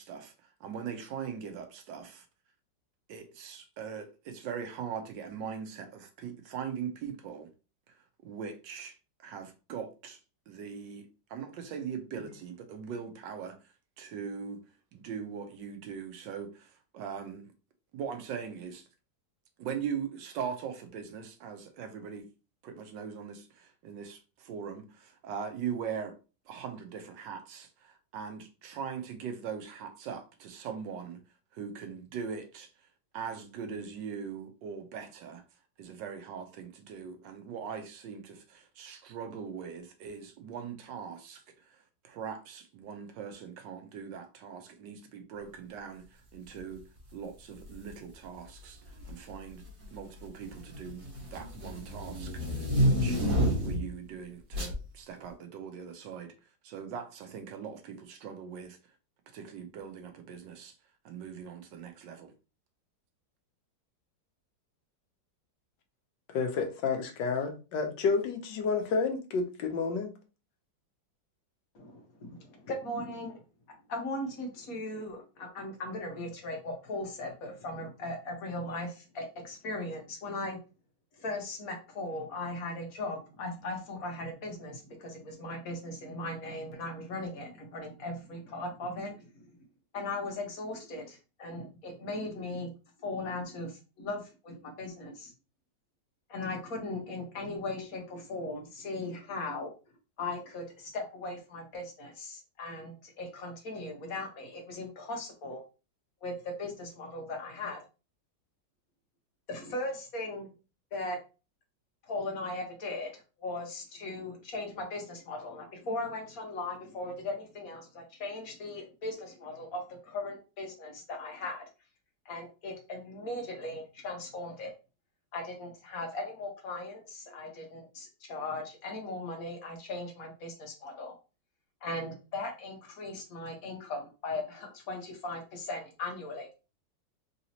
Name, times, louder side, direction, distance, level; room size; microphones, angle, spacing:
voice 1, 0.0-2.3 3.1-7.5 7.9-8.0 8.2-10.2 10.5-14.6 14.9-17.5 17.9-18.9 19.6-22.3 22.6-26.2 26.5-31.2 31.5-32.7 33.1-35.4 35.8-46.8 47.1-49.6 49.9-53.2 53.6-56.3 56.6-58.8 59.3-60.8 61.0-62.3, right 7 dB, 85° right, 1.4 m, -41 dB
sound 1, 47.6-47.9 48.9-49.3 49.7-53.9 54.5-54.8, equal, 50° right, 1.7 m, -29 dB
voice 2, 66.3-70.1, left 5 dB, 80° left, 1.4 m, -30 dB
voice 3, 71.7-73.4 73.9-80.6 81.2-89.5 89.9-92.7 93.0-95.3 96.3-99.7 100.2-105.6 106.2-107.8 109.5-110.5 110.9-111.2 112.0-121.6 122.2-124.7 125.3-131.1 131.8-136.5, left 2 dB, 55° left, 1.3 m, -38 dB
3.9 x 2.8 x 2.8 m
omnidirectional pair, 1.9 m